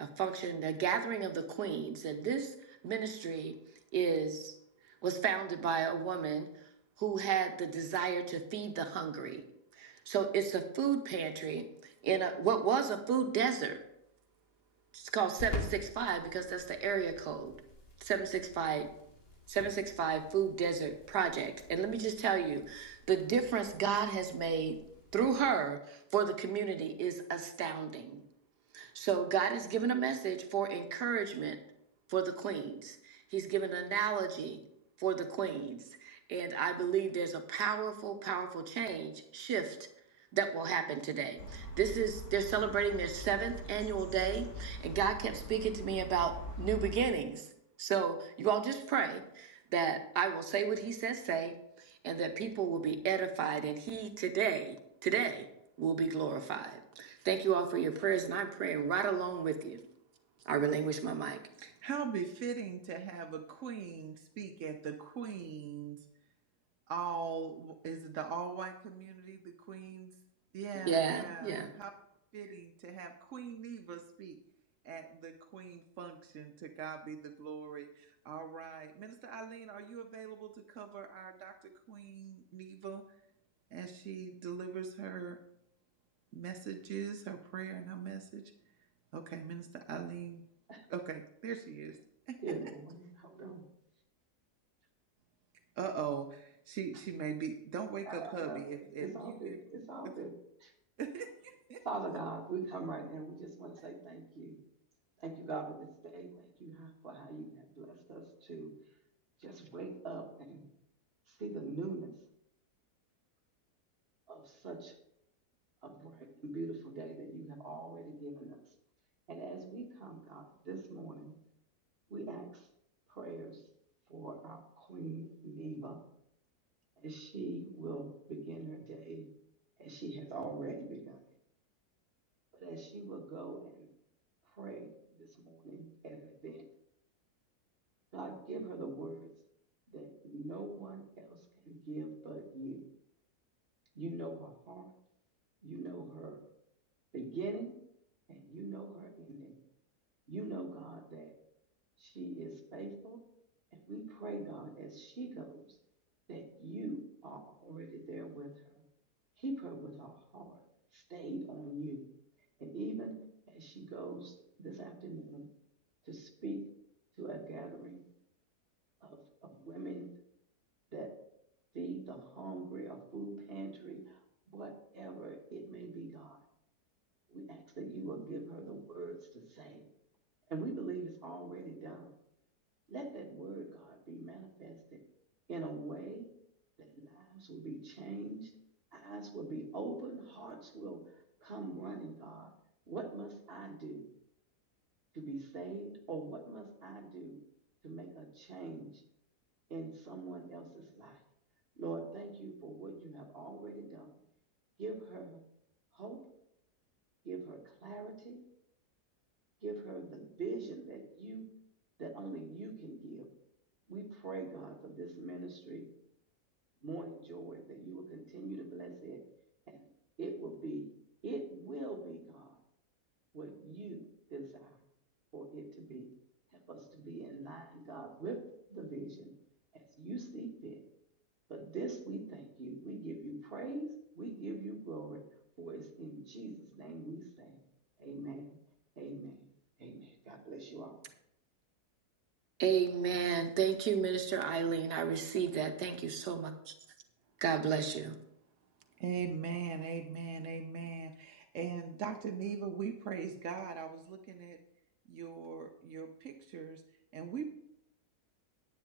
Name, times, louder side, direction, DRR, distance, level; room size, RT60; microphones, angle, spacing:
voice 1, 0.0-2.5 2.8-3.5 3.9-4.5 5.0-6.5 7.0-9.4 9.8-11.7 12.0-13.8 14.9-17.6 18.0-18.9 19.5-24.8 25.1-28.2 28.7-31.6 32.1-34.6 35.0-39.8 40.3-47.5 47.8-51.5 51.9-55.5 55.8-59.8 60.5-61.4 70.8-71.7 242.6-246.5 247.4-248.2, right 7 dB, 80° right, 7 dB, 1.4 m, -33 dB
sound 1, 13.3-25.5, left 3 dB, 40° left, 1.7 m, -48 dB
sound 2, 41.4-47.1, equal, 65° left, 2.2 m, -43 dB
voice 2, 61.6-66.1 66.9-70.1 70.5-71.9 72.3-74.4 74.8-83.0 83.7-85.4 86.3-88.5 89.1-90.4 90.9-92.0 92.3-92.4 95.8-99.6 101.0-101.8 103.8-103.9 249.0-254.6 255.1-256.8 257.1-257.4, right 7 dB, 60° right, 4 dB, 0.9 m, -41 dB
voice 3, 92.4-93.6 98.1-98.6 99.0-100.3 100.6-100.7 101.8-104.6 105.2-108.7 109.4-110.6 111.3-112.1 114.3-115.0 115.8-118.6 119.3-121.3 122.1-122.7 123.1-123.6 124.1-126.0 127.0-129.3 129.8-131.2 132.5-133.9 134.5-136.6 138.1-139.3 139.9-142.8 143.9-144.9 145.6-146.4 147.1-147.7 148.3-149.6 150.3-151.3 152.0-153.2 153.7-155.7 156.3-158.8 159.4-160.6 160.9-162.0 162.6-163.2 163.5-165.5 166.0-166.6 167.2-168.0 169.0-170.1 170.9-171.1 171.7-174.2 174.5-176.4 177.3-179.8 180.5-182.1 182.9-185.0 185.5-186.3 186.8-188.5 188.9-191.0 191.4-192.5 192.9-194.0 195.1-197.4 197.8-199.0 199.7-201.2 201.8-204.1 204.8-205.4 205.9-206.2 207.2-208.4 209.6-211.5 212.0-213.3 213.9-215.9 216.8-219.2 219.7-219.9 220.2-220.9 221.2-222.6 223.3-224.0 224.3-224.8 225.3-226.1 226.5-228.4 228.7-229.3 229.7-230.8 231.5-235.2 235.6-237.6 238.0-238.6 239.0-239.4 239.8-241.0, right 3 dB, 40° right, 1 dB, 1.6 m, -44 dB
9.9 x 9.1 x 3.7 m, 0.75 s
omnidirectional pair, 1.7 m